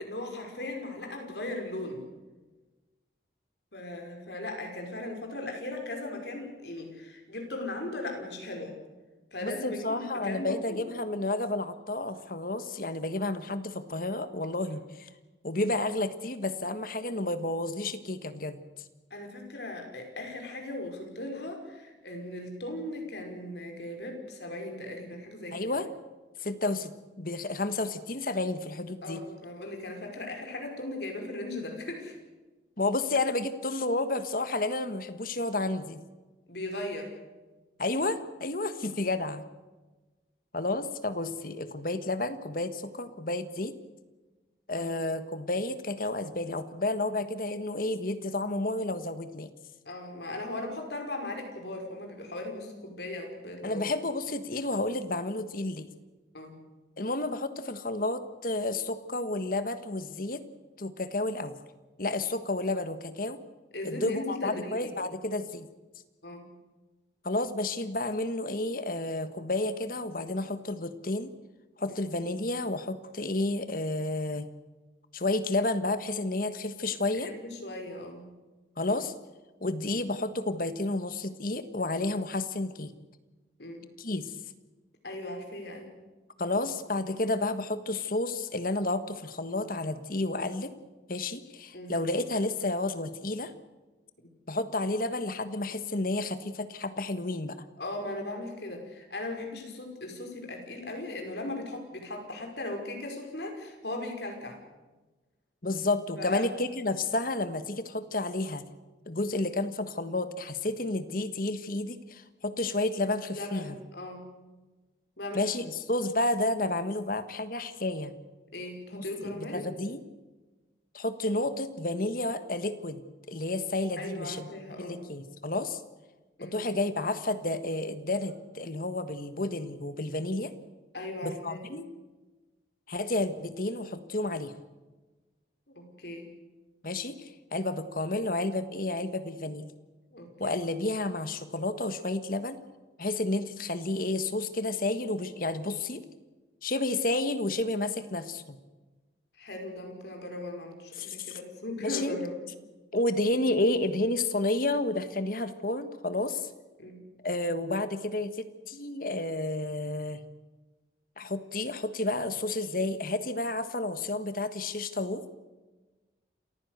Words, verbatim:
ان هو حرفيا معلقه بتغير اللون. ف... فلا كان فعلا الفتره الاخيره كذا مكان يعني جبته من عنده لا مش حلو، بصي فلازم اجيب من بصراحة أنا مكان بقيت أجيبها مضمون. من رجب العطار خلاص، يعني بجيبها من حد في القاهرة والله، وبيبقى أغلى كتير، بس أهم حاجة إنه ما يبوظليش الكيكة بجد. انا فاكره اخر حاجه وصلت لها ان الطن كان جايباه بسبعين تقريبا حاجه زي كده. أيوة، ستة وست بخمسة وستين سبعين في الحدود اه دي. ما بقول لك انا فاكره اخر حاجه الطن جايباه في الرينج ده. ما هو بصي أنا بجيب طن وربع بصراحة، لأن أنا ما بحبوش يقعد عندي. بيغير. أيوة أيوة أنت جدعة. خلاص، فبصي كوباية لبن، كوباية سكر، كوباية زيت، آه كوباية كاكاو أسباني أو كوباية إلا ربع كده، إنه إيه بيدي طعم مر لو زودناه. اه ما انا هو انا بحط اربع معالق كبار فهم بيبقى حوالي نص كوبايه او كوبايه الا أنا ربع. بحبه بصي تقيل، وهقولك بعمله تقيل ليه. اه المهم بحط في الخلاط آه، السكر واللبن والزيت والكاكاو الاول، لا السكر واللبن والكاكاو الزيت يضربوا مع بينزل بعض كويس، تدريجي. بعد كده الزيت. اه خلاص بشيل بقى منه ايه آه كوبايه كده، وبعدين احط البيضتين، احط الفانيليا، واحط ايه آه شويه لبن بقى بحيث ان هي تخف تخف شويه. شويه اه. خلاص. والدقيق بحط كوبايتين ونص دقيق، وعليها محسن كيك، أمم. كيس. ايوه عارفاه ايوه. خلاص بعد كده بقى بحط الصوص اللي انا ضربته في الخلاط على الدقيق واقلب. ماشي. لو أمم. لقيتها لسه يا وصوه تقيله، بحط عليه لبن لحد ما احس ان هي خفيفه، حبه حلوين بقى. اه ما انا بعمل كده. انا ما بحبش الصوت الصوص يبقى تقيل قوي لانه لما بيتحط بيتحط حتى لو الكيكه سخنه هو بيكلكع. بالظبط، وكمان ف الكيكه نفسها لما تيجي تحطي عليها الجزء اللي كان في الخلاط، حسيت ان الدقيق تقيل في ايدك، حط شويه لبن خفيها. لبن اه بعمل ماشي. كده. الصوص بقى ده انا بعمله بقى بحاجه حكايه. ايه تحطي له بصي كراميل. بتاخديه، تحطي نقطة فانيليا ليكويد اللي هي السايلة دي، ايوه مش ال- عارفاها مش اه. الأكياس. خلاص. أمم. وتروحي جايبة عفة الد- آه، الدانت اللي هو بالبودنج وبالفانيليا ايوه عارفاه. بالكامل. هاتي علبتين وحطيهم عليها. اوكي. ماشي. علبة بالكامل وعلبة بإيه، علبة بالفانيليا. اوكي. وقلبيها مع الشوكولاتة وشوية لبن، بحيث ان انت تخليه ايه صوص كده سايل وبش... يعني بصي شبه سايل وشبه ماسك نفسه. حلو ده ممكن اجربه انا ما عملتوش قبل كده بس ممكن ماشي. اجربه. وادهني ايه ادهني الصينية ودخليها الفرن. خلاص. أمم. آه وبعد كده يا ستي آه حطي حطي بقى الصوص ازاي. هاتي بقى عارفه العصيان بتاعت الشيش طاووق.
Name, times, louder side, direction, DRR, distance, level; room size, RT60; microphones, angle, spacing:
voice 1, 0.0-2.0 3.7-8.8 9.3-10.8 14.7-14.8 19.1-25.7 29.0-32.2 36.5-37.1 44.7-44.9 49.9-53.8 56.3-56.6 63.7-64.9 66.2-66.5 71.9-72.0 77.1-78.3 83.6-83.9 85.0-85.9 91.7-92.0 97.8-104.6 106.2-106.5 113.3-114.3 115.2-115.5 118.5-119.6 124.0-125.0 126.4-126.6 130.9-131.6 135.7-136.3 140.1-140.6 149.4-152.5 156.8-157.1, left 2 dB, 65° left, 3 dB, 5.4 m, -38 dB
voice 2, 9.4-15.1 15.4-18.6 25.5-25.9 26.4-29.2 32.8-36.0 37.8-39.4 40.5-43.7 44.7-49.5 53.6-55.9 57.0-60.4 60.8-61.6 62.0-63.4 63.8-65.7 67.2-71.3 71.8-74.5 75.1-77.3 78.8-79.1 79.6-82.9 84.0-84.3 86.4-90.7 91.1-93.5 94.5-97.6 105.6-108.6 109.1-113.8 115.3-118.1 118.9-119.0 119.3-120.0 120.9-124.5 124.8-125.8 126.4-130.5 131.2-131.9 132.9-134.5 136.8-139.7 140.4-142.6 143.0-146.1 146.6-148.6 150.9-151.4 151.8-152.2 152.9-156.5 157.2-160.2 161.2-165.2, left 2 dB, 50° left, 11 dB, 1.5 m, -31 dB
28.0 x 15.5 x 8.1 m, 1.2 s
head